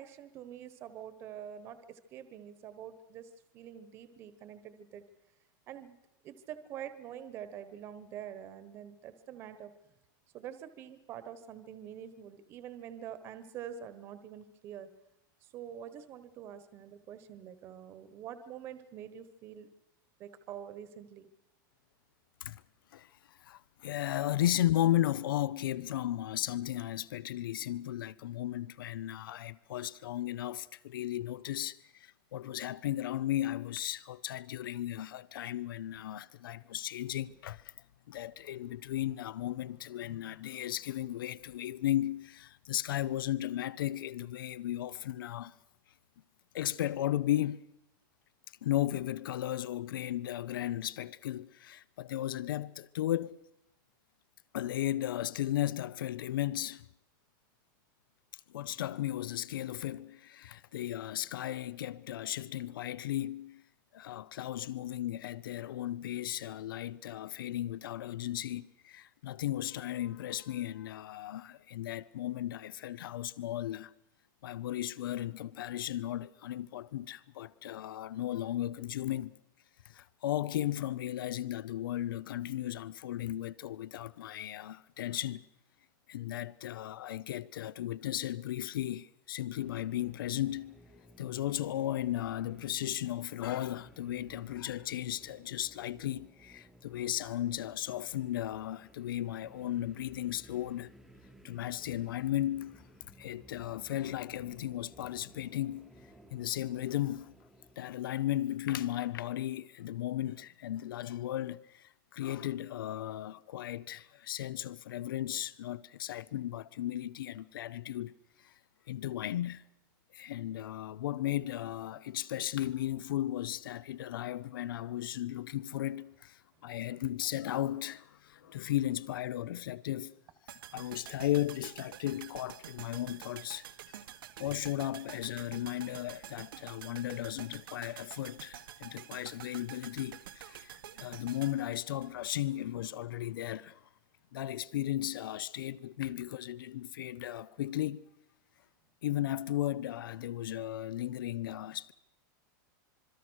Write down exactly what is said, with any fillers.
Action to me is about uh, not escaping, it's about just feeling deeply connected with it. And it's the quiet knowing that I belong there, and then that's the matter. So that's the being part of something meaningful even when the answers are not even clear. So I just wanted to ask another question, like uh, what moment made you feel like oh recently? Yeah, a recent moment of awe came from uh, something unexpectedly simple, like a moment when uh, I paused long enough to really notice what was happening around me. I was outside during uh, a time when uh, the light was changing, that in between uh, moment when uh, day is giving way to evening. The sky wasn't dramatic in the way we often uh, expect or to be, no vivid colors or grand, uh, grand spectacle, but there was a depth to it, a layered uh, stillness that felt immense. What struck me was the scale of it. The uh, sky kept uh, shifting quietly, uh, clouds moving at their own pace, uh, light uh, fading without urgency. Nothing was trying to impress me, and uh, in that moment, I felt how small uh, my worries were in comparison, not unimportant, but uh, no longer consuming. All came from realizing that the world uh, continues unfolding with or without my uh, attention, and that uh, I get uh, to witness it briefly simply by being present. There was also awe in uh, the precision of it all, the way temperature changed uh, just slightly, the way sounds uh, softened, uh, the way my own breathing slowed to match the environment. It uh, felt like everything was participating in the same rhythm. That alignment between my body at the moment and the larger world created a quiet sense of reverence, not excitement, but humility and gratitude intertwined. And uh, what made uh, it especially meaningful was that it arrived when I wasn't looking for it. I hadn't set out to feel inspired or reflective. I was tired, distracted, caught in my own thoughts, or showed up as a reminder that uh, wonder doesn't require effort, it requires availability. Uh, the moment I stopped rushing, it was already there. That experience uh, stayed with me because it didn't fade uh, quickly. Even afterward, uh, there was a lingering uh,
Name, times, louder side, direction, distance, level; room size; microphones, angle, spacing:
voice 1, 0.0-5.0 5.7-6.0 6.2-9.7 10.3-14.9 15.4-19.7 20.2-21.3 128.4-128.5, right 9 dB, 20° right, 1.2 m, -46 dB
voice 2, 22.9-37.7 38.1-45.6 46.5-47.6 48.6-53.4 54.5-56.8 58.3-63.6 63.9-73.9 74.4-79.3 79.8-85.4 86.1-90.8 91.2-100.9 101.4-102.8 103.2-105.9 106.3-107.3 107.8-118.6 118.9-119.6 120.1-130.1 130.7-134.0 134.4-143.8 144.3-148.0 149.0-151.9, left 13 dB, 80° left, 0.8 m, -35 dB
sound 1, 89.6-108.5, right 1 dB, ahead, 1.0 m, -58 dB
sound 2, 130.5-142.7 142.9-143.0, right 11 dB, 90° right, 1.7 m, -49 dB
26.5 x 23.0 x 6.4 m
supercardioid pair, 180°, 11 cm